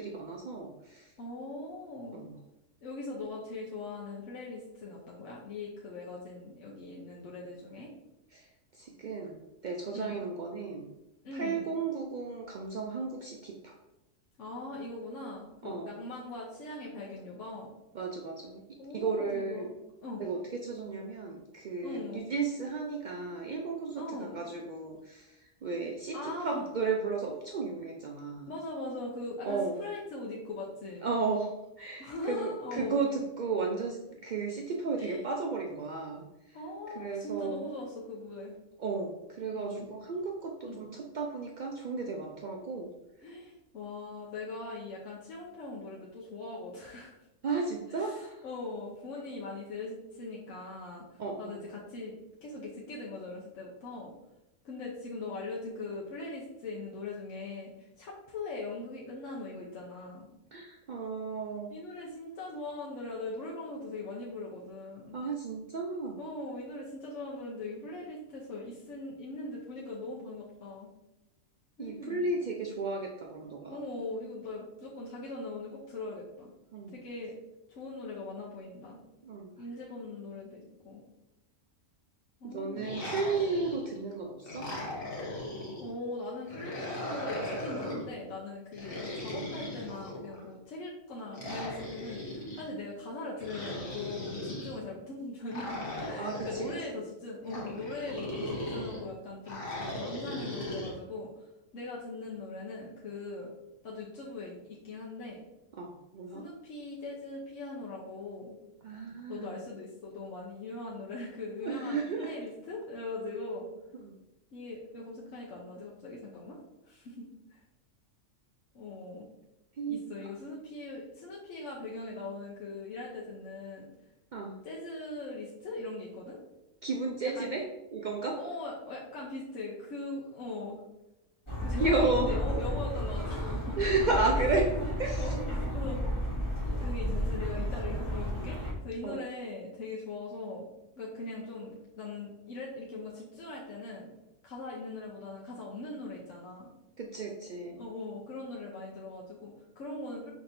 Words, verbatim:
들이 많아서. 어, 어, 여기서 너가 제일 좋아하는 플레이리스트는 어떤 거야? 리에이크 매거진 여기 있는 노래들 중에? 지금 내 저장해 응, 놓은 거는 응. 팔공구공 감성 한국식 힙합. 아, 이거구나. 그 어, 낭만과 취향의 발견 요가. 맞아, 맞아. 이, 오, 대박. 이거를 내가 어, 어떻게 찾았냐면, 그, 응, 뉴진스 한이가 일본 콘서트 어. 가가지고, 왜, 시티팝 아, 노래 불러서 엄청 유명했잖아. 맞아, 맞아. 그 약간 어, 스프라이트 옷 입고 맞지? 어. 그래서 그거 어. 듣고 완전 그 시티팝에 되게 빠져버린 거야. 어, 진짜 너무 그래서, 좋았어, 그 무대. 어, 그래가지고 한국 것도 좀 응. 찾다 보니까 좋은 게 되게 많더라고. 와, 내가 이 약간 치용평 노래를 또 좋아하거든. 아, 진짜? 어, 부모님이 많이 들으시니까 어, 나도 이제 어. 같이 계속 이렇게 듣게 된 거죠, 어렸을 때부터. 근데 지금 너가 알려준 그 플레이리스트에 있는 노래 중에 샤프의 연극이 끝나는 거 이거 있잖아. 이 어, 노래 진짜 좋아하는 노래야. 내가 노래방에서도 되게 많이 부르거든. 아, 진짜? 어, 이 노래 진짜 좋아하는 노래인데 이 플레이리스트에서 있, 있는데 보니까 너무 반갑다. 이 음. 플리 되게 좋아하겠다, 그럼 너가. 어머, 이거 나 무조건 자기 전에 오늘 꼭 들어야겠다. 응, 되게 좋은 노래가 많아 보인다. 응. 임재범 노래도 있고. 너는 어, 클리로 듣는 건 없어? 어, 나는 플레이리스트 있긴 있는데 나는 그게 뭐 작업할 때나 그냥 뭐 책 읽거나 그럴 때는 사실 내가 가사를 들으면 좀 집중을 잘 못하는 편이야. 아, 그러니까 그치, 노래에 더 그치. 집중, 어, 노래에 더 집중하고 약간 좀 명상이 더 들어가지고 내가 듣는 노래는 그 나도 유튜브에 있긴 한데 어, 뭐야? 스누피 재즈 피아노라고 너도 알 아, 수도 있어. 너무 많이 유명한 노래 그 유명한 플레이리스트? 그래가지고 응. 이게 왜 검색하니까 안 나지 갑자기 잠깐만. 어 있어 이거 아, 스누피 스누피가 배경에 나오는 그 일할 때 듣는 아, 재즈 리스트 이런 게 있거든. 기분 약간 째지네? 이건가? 어 약간 비슷해 그 어 그 제목이 근데 귀여워. 영어 영어였던 것 같아. 아, 그래? 어 비슷해. 그게 있는데 내가 이따가 이거 들어볼게. 그래서 이 어, 노래 되게 좋아서 그러니까 그냥 좀 나는 이럴 이렇게 뭔가 집중할 때는 가사 있는 노래보다는 가사 없는 노래 있잖아. 그치, 그치. 어, 어 그런 노래를 많이 들어가지고 그런 거는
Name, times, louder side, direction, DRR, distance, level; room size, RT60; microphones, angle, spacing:
voice 1, 0.0-1.1 2.1-2.3 8.3-8.5 8.7-10.9 11.3-13.7 15.6-15.9 17.9-18.6 18.9-19.7 20.2-25.4 25.6-28.5 29.4-29.8 31.0-31.5 31.8-36.2 37.0-37.7 38.8-42.9 47.4-48.4 51.2-51.6 60.5-61.7 65.1-66.2 71.8-73.8 76.7-76.9 79.2-79.5 82.4-84.7 96.2-97.0 105.8-106.4 108.8-109.5 111.6-112.3 114.0-114.1 119.8-120.0 124.3-124.6 126.8-127.6 127.9-128.4 131.8-132.3 133.8-134.7 135.0-135.3 139.0-139.2 147.0-147.8, right 3 dB, 85° right, 0 dB, 0.4 m, -33 dB
voice 2, 1.2-2.2 2.8-7.9 9.9-10.1 11.2-11.7 14.4-17.7 18.8-19.7 20.0-20.2 21.8-22.2 24.0-24.4 26.1-26.7 28.5-31.1 32.0-33.0 35.0-35.2 36.5-38.5 39.5-39.9 40.7-40.8 43.2-47.2 48.0-51.0 51.4-52.1 52.4-54.1 54.6-57.7 58.0-60.3 61.7-65.2 66.2-70.9 71.8-72.2 73.7-76.5 76.9-77.3 77.8-79.0 79.6-81.0 82.4-82.9 85.8-99.6 100.0-101.3 101.7-103.5 103.8-105.4 106.3-108.5 109.3-113.7 114.5-116.6 116.9-117.6 118.7-119.3 119.9-123.9 124.6-126.4 127.3-127.5 128.4-130.8 131.6-133.8 134.1-134.5 134.8-134.9 135.2-136.0 136.8-140.7 141.0-144.1 144.4-146.7 147.8-150.3, left 2 dB, 70° left, -4 dB, 1.1 m, -40 dB
sound 1, 82.8-84.0 84.4-85.9 86.5-88.1 88.7-90.4 91.3-92.7 93.4-94.8 95.5-96.8 97.5-99.0 99.5-100.9, left 1 dB, 45° left, 1.1 m, -38 dB
sound 2, 131.5-138.7, equal, 25° left, 1.1 m, -32 dB
5.7 x 3.4 x 2.6 m, 0.93 s
omnidirectional pair, 1.4 m